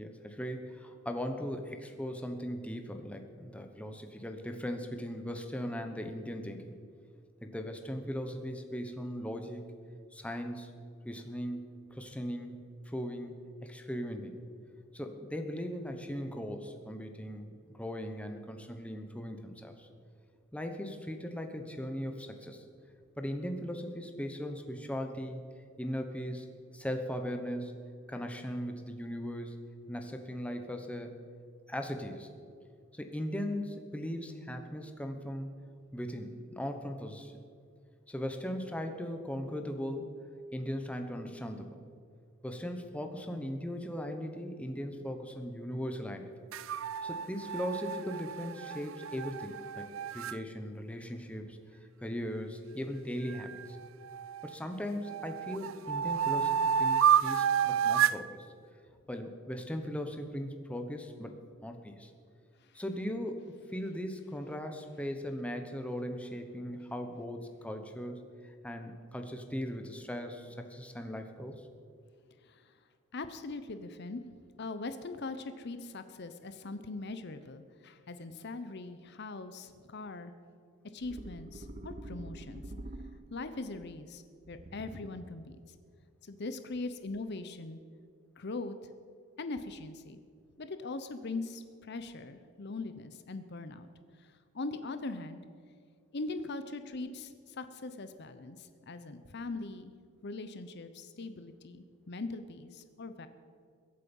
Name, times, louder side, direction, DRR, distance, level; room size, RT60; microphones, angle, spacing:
voice 1, 0.0-6.8 7.4-9.7 10.1-10.7 11.0-12.6 12.9-14.4 14.9-19.9 20.5-22.6 23.2-25.4 25.8-26.5 26.7-27.8 28.1-29.5 29.9-31.1 31.7-32.3 32.9-35.5 35.9-37.4 38.1-40.1 40.5-41.8 42.4-46.3 47.0-51.6 52.0-53.8 54.4-56.5 56.8-58.5 59.1-61.4 61.6-62.1 62.7-71.5, equal, 5° left, 5 dB, 1.0 m, -38 dB
sound 1, 46.5-50.4 53.3-54.6 55.1-58.3, right 8 dB, 70° right, 0.4 m, -30 dB
voice 2, 73.1-74.2 74.6-80.3 80.9-82.6 83.3-85.6 86.2-87.8 88.4-88.9 89.4-90.2 90.6-93.9 94.2-95.4 96.1-99.9 100.2-103.3, left 3 dB, 55° left, 10 dB, 0.7 m, -41 dB
sound 2, 81.0-83.5 84.4-85.4, right 1 dB, 40° right, 0.9 m, -46 dB
22.0 x 8.4 x 5.4 m, 2.3 s
head